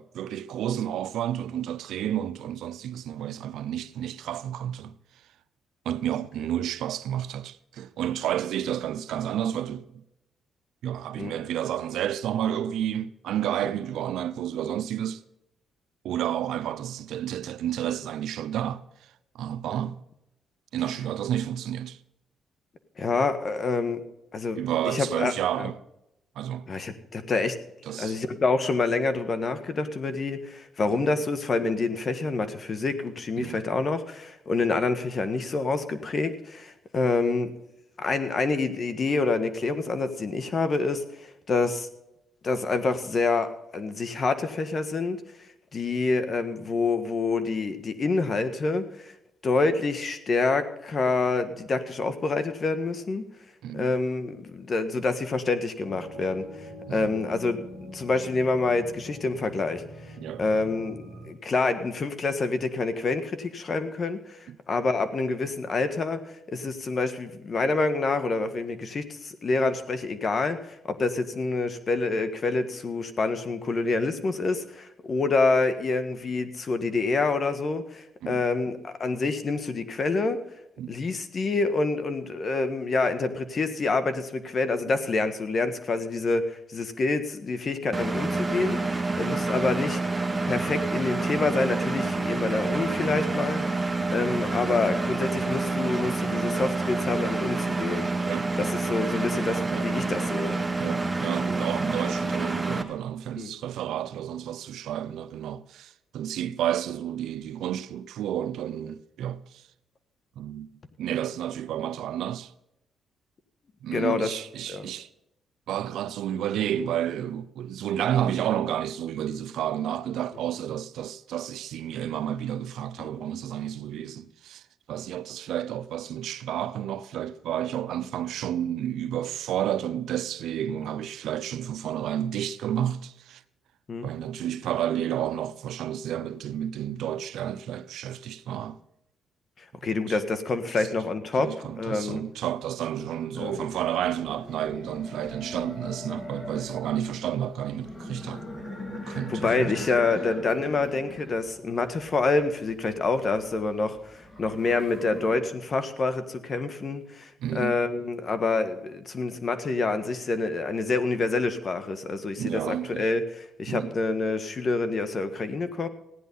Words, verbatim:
wirklich großem Aufwand und unter Tränen und, und sonstiges, ne, weil ich es einfach nicht, nicht treffen konnte. Und mir auch null Spaß gemacht hat. Und heute sehe ich das ganz, ganz anders. Heute ja, habe ich mir entweder Sachen selbst nochmal irgendwie angeeignet über Online-Kurse oder sonstiges. Oder auch einfach, das Inter- Interesse ist eigentlich schon da. Aber in der Schule hat das nicht funktioniert. Ja, ähm, also Über ich habe zwölf Jahre. Also, Ja, ich habe hab da echt, also ich das, habe da auch schon mal länger drüber nachgedacht, über die, warum das so ist, vor allem in den Fächern, Mathe, Physik und Chemie vielleicht auch noch und in anderen Fächern nicht so ausgeprägt. Ähm, ein, eine Idee oder ein Erklärungsansatz, den ich habe, ist, dass das einfach sehr an sich harte Fächer sind, die, ähm, wo, wo die, die Inhalte deutlich stärker didaktisch aufbereitet werden müssen, ähm, da, sodass sie verständlich gemacht werden. Ähm, also zum Beispiel nehmen wir mal jetzt Geschichte im Vergleich. ja, Ähm, klar, ein Fünftklässler wird ja keine Quellenkritik schreiben können, aber ab einem gewissen Alter ist es zum Beispiel meiner Meinung nach, oder wenn ich mit Geschichtslehrern spreche, egal, ob das jetzt eine Spelle, äh, Quelle zu spanischem Kolonialismus ist oder irgendwie zur D D R oder so. Ähm, an sich nimmst du die Quelle, liest die und, und ähm, ja, interpretierst die, arbeitest mit Quellen, also das lernst du. Du lernst quasi diese, diese Skills, die Fähigkeit damit umzugehen. Du musst aber nicht perfekt in dem Thema sein, natürlich in meiner Uni vielleicht mal, ähm, aber grundsätzlich musst du, musst du diese Soft Skills haben, damit umzugehen. Das ist so, so ein bisschen das, wie ich das sehe. ja, und auch im Deutschen, wenn du dann anfängst, Referat oder sonst was zu schreiben, ne, genau. Im Prinzip weißt du so die, die Grundstruktur und dann, ja. ähm, Nee, das ist natürlich bei Mathe anders. Hm, Genau, das, Ich, ich, ja. ich war gerade so im Überlegen, weil äh, so lange habe ich auch noch gar nicht so über diese Frage nachgedacht, außer dass, dass, dass ich sie mir immer mal wieder gefragt habe, warum ist das eigentlich so gewesen? Ich weiß nicht, ob das vielleicht auch was mit Sprachen noch, vielleicht war ich auch anfangs schon überfordert und deswegen habe ich vielleicht schon von vornherein dicht gemacht, weil ich Hm? natürlich parallel auch noch wahrscheinlich sehr mit dem, mit dem Deutschlernen vielleicht beschäftigt war. Okay, du, das, das kommt vielleicht noch on Vielleicht top. kommt das so Ähm, ein Top, dass dann schon so ja. von vornherein so eine Abneigung dann vielleicht entstanden ist, ne? Weil, weil ich es auch gar nicht verstanden habe, gar nicht mitgekriegt habe. Könnte Wobei vielleicht ich auch. ja da- dann immer denke, dass Mathe vor allem, Physik vielleicht auch, da hast du aber noch, noch mehr mit der deutschen Fachsprache zu kämpfen. Mhm. Ähm, aber zumindest Mathe ja an sich sehr eine, eine sehr universelle Sprache ist. Also ich sehe das Ja. aktuell. Ich habe Mhm. eine, eine Schülerin, die aus der Ukraine kommt.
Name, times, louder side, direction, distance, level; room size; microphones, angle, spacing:
voice 1, 0.0-4.9 5.8-10.0 10.8-15.2 16.0-18.8 19.3-20.0 20.7-22.0 24.6-25.8 26.4-26.7 27.9-28.2 30.9-31.0 33.4-33.6 53.6-53.9 56.9-57.1 60.2-60.4 64.5-64.6 78.2-78.4 80.8-81.0 94.0-94.1 98.3-98.5 99.7-99.9 100.8-109.6 110.4-110.7 111.0-112.5 113.8-115.1 115.7-124.6 124.9-133.4 134.0-138.8 140.1-140.2 141.4-148.4 149.1-149.7 157.4-157.7 162.4-163.1 163.7-163.9, right 10 dB, 80° right, 0.7 m, -31 dB
voice 2, 23.0-24.0 24.3-25.3 25.6-25.7 26.7-27.6 27.9-37.5 38.0-41.9 42.4-45.2 45.7-49.1 49.4-53.3 53.7-59.8 60.4-80.5 80.9-98.1 98.6-100.6 103.3-103.5 113.9-114.3 114.7-114.9 123.0-123.1 133.9-134.1 139.8-142.2 143.4-143.6 149.1-165.9, left 3 dB, 40° left, 1.7 m, -27 dB
sound 1, 55.8-61.3, equal, 70° left, 5.8 m, -43 dB
Engine, 87.9-102.8, right 3 dB, 15° right, 1.6 m, -28 dB
sound 2, 143.4-155.4, left 1 dB, 20° left, 6.4 m, -41 dB
16.0 x 10.0 x 5.5 m
cardioid pair, 90°, 0 cm